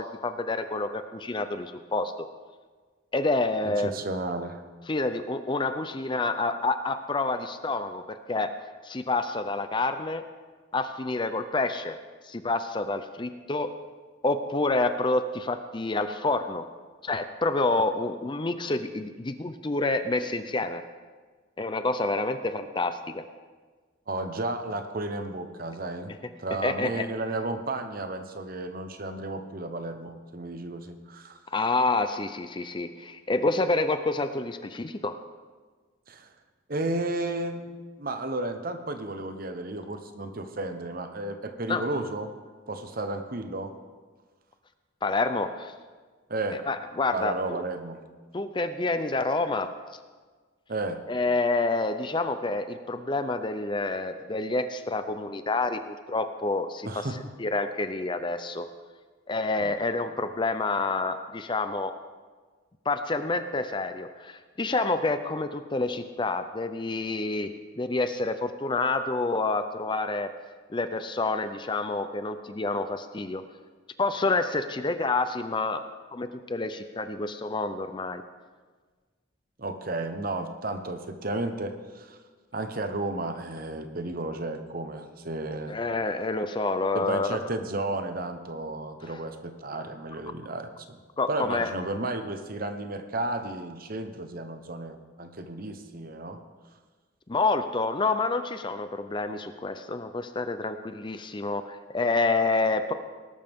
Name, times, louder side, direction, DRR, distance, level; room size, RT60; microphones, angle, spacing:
voice 1, 0.0-2.1 3.1-3.9 4.9-8.5 8.8-10.2 10.7-12.0 12.3-13.7 14.2-16.6 17.0-20.8 21.6-23.2 26.6-27.1 31.5-35.2 41.7-41.8 45.0-45.7 46.5-47.6 48.3-49.7 51.1-57.1 57.4-58.7 59.3-61.9 62.9-70.3 70.7-73.4 74.0-75.8 76.1-78.2 85.7-87.4 91.2-91.7 97.3-102.9, left 3 dB, 25° left, 10 dB, 0.5 m, -28 dB
voice 2, 3.6-4.6 24.1-26.1 26.4-31.4 36.1-36.3 36.7-42.3 42.7-43.7 46.3-46.6 47.1-48.0 50.7-51.0 56.8-57.2 59.6-59.7 79.6-82.2 82.5-85.8 86.9-91.0 91.3-96.4, right 2 dB, 45° right, 8 dB, 1.0 m, -33 dB
19.0 x 12.0 x 3.6 m, 1.4 s
head